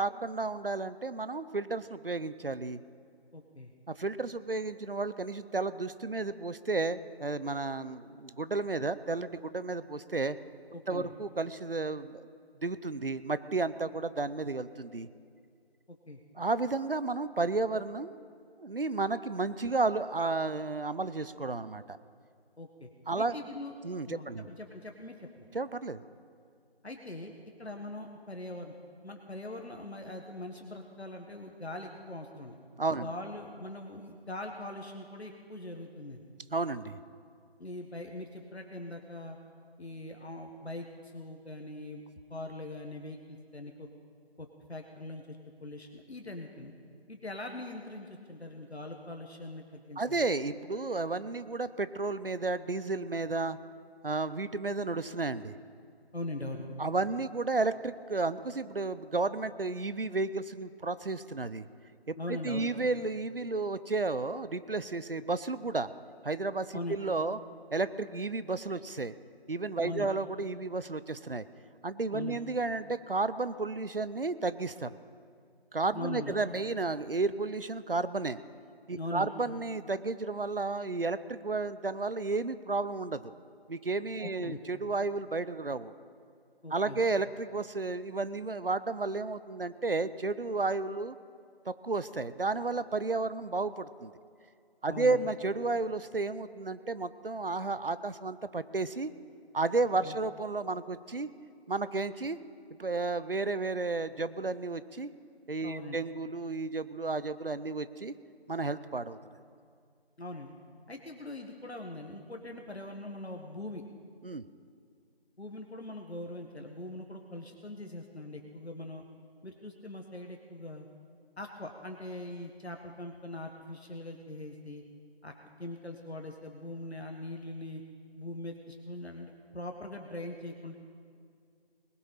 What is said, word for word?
రాకుండా ఉండాలంటే మనం ఫిల్టర్స్ని ఉపయోగించాలి. ఆ ఫిల్టర్స్ ఉపయోగించిన వాళ్ళు కనీసం తెల్ల దుస్తు మీద పోస్తే, మన గుడ్డల మీద, తెల్లటి గుడ్డ మీద పోస్తే ఇంతవరకు కలిసి దిగుతుంది, మట్టి అంతా కూడా దాని మీద వెళ్తుంది. ఆ విధంగా మనం పర్యావరణాన్ని మనకి మంచిగా అలు అమలు చేసుకోవడం అనమాట. అలా చెప్పండి చెప్పండి చెప్పండి చెప్పండి పర్లేదు. అయితే ఇక్కడ మనం పర్యావరణం మన పర్యావరణం మనిషి బ్రతకాలంటే గాలి ఎక్కువ అవసరం. అవును, గాలి మన గాలి కాలుష్యం కూడా ఎక్కువ జరుగుతుంది. అవునండి. ఈ బై మీరు చెప్పినట్టు ఇందాక ఈ బైక్స్ కానీ, కార్లు కానీ, వెహికల్స్ కానీ, ఫ్యాక్టరీల నుంచి వచ్చే పొల్యూషన్, వీటన్నిటిని వీటి ఎలా నియంత్రించవచ్చు అంటారు గాలి కాలుష్యాన్ని తగ్గించి? అదే ఇప్పుడు అవన్నీ కూడా పెట్రోల్ మీద, డీజిల్ మీద, వీటి మీద నడుస్తున్నాయండి. అవునండి, అవును. అవన్నీ కూడా ఎలక్ట్రిక్, అందుకోసం ఇప్పుడు గవర్నమెంట్ ఈవీ వెహికల్స్ని ప్రోత్సహిస్తున్నది. ఎప్పుడైతే ఈవీలు ఈవీలు వచ్చాయో రీప్లేస్ చేసే బస్సులు కూడా హైదరాబాద్ సిటీల్లో ఎలక్ట్రిక్ ఈవీ బస్సులు వచ్చేసాయి. ఈవెన్ వైజాగ్లో కూడా ఈవీ బస్సులు వచ్చేస్తున్నాయి. అంటే ఇవన్నీ ఎందుకంటే కార్బన్ పొల్యూషన్ని తగ్గిస్తారు. కార్బనే కదా మెయిన్, ఎయిర్ పొల్యూషన్ కార్బనే. ఈ కార్బన్ని తగ్గించడం వల్ల ఈ ఎలక్ట్రిక్ దానివల్ల ఏమీ ప్రాబ్లం ఉండదు, మీకేమీ చెడు వాయువులు బయటకు రావు. అలాగే ఎలక్ట్రిక్ బస్సు ఇవన్నీ వాడడం వల్ల ఏమవుతుందంటే చెడు వాయువులు తక్కువ వస్తాయి, దానివల్ల పర్యావరణం బాగుపడుతుంది. అదే మా చెడు వాయువులు వస్తే ఏమవుతుందంటే మొత్తం ఆహా ఆకాశం అంతా పట్టేసి అదే వర్ష రూపంలో మనకు వచ్చి మనకేంచి వేరే వేరే జబ్బులన్నీ వచ్చి, ఈ డెంగ్యూలు, ఈ జబ్బులు, ఆ జబ్బులు అన్నీ వచ్చి మన హెల్త్ పాడవుతుంది. అవునండి. అయితే ఇప్పుడు ఇది కూడా ఉందండి, ఇంకోటి అంటే పర్యావరణం మన భూమి భూమిని కూడా మనం గౌరవించాలి. భూమిని కూడా కలుషితం చేసేస్తున్నామండి ఎక్కువగా. మనం మీరు చూస్తే మా సైడ్ ఎక్కువగా ఆక్వా అంటే ఈ చేపల పెంపకాన్ని ఆర్టిఫిషియల్గా చేసేసి అక్కడ కెమికల్స్ వాడేస్తే భూమిని, ఆ నీళ్ళని భూమి మీద తీసుకుని ప్రాపర్గా డ్రైన్ చేయకుండా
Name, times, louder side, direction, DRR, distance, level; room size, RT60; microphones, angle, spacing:
voice 1, 0.0-2.8 3.9-10.4 10.9-12.3 12.6-15.1 16.4-18.1 18.6-22.0 23.1-23.4 23.8-24.5 25.5-26.0 32.8-33.1 36.5-37.0 50.0-53.6 54.0-55.5 56.8-61.6 62.3-65.9 66.2-67.4 67.7-69.1 69.5-71.4 71.8-74.9 75.7-78.4 78.9-83.3 83.7-85.9 86.7-91.2 91.7-94.1 94.8-99.1 99.5-101.3 101.7-102.4 102.8-105.1 105.5-108.1 108.5-109.4 114.2-114.4, right 3 dB, 60° right, 14 dB, 0.6 m, -32 dB
voice 2, 3.3-3.7 10.7-11.1 15.9-16.2 22.6-22.9 23.1-23.7 24.1-25.4 26.8-27.3 27.6-28.7 29.0-32.6 33.0-36.2 37.6-39.4 39.8-42.0 42.3-43.9 44.4-45.4 45.6-46.7 47.1-50.2 56.1-56.7 62.2-62.7 66.7-67.0 69.8-70.1 72.1-72.4 75.9-76.4 79.0-79.3 84.2-84.6 86.6-87.0 94.9-95.2 100.0-100.2 105.6-106.0 110.2-110.5 110.9-113.8 115.4-119.0 119.4-120.9 121.4-124.8 125.2-125.3 125.6-127.8 128.2-130.7, left 1 dB, 80° left, 3 dB, 1.6 m, -42 dB
20.0 x 8.6 x 5.8 m, 2.2 s
figure-of-eight pair, 175°, 32 cm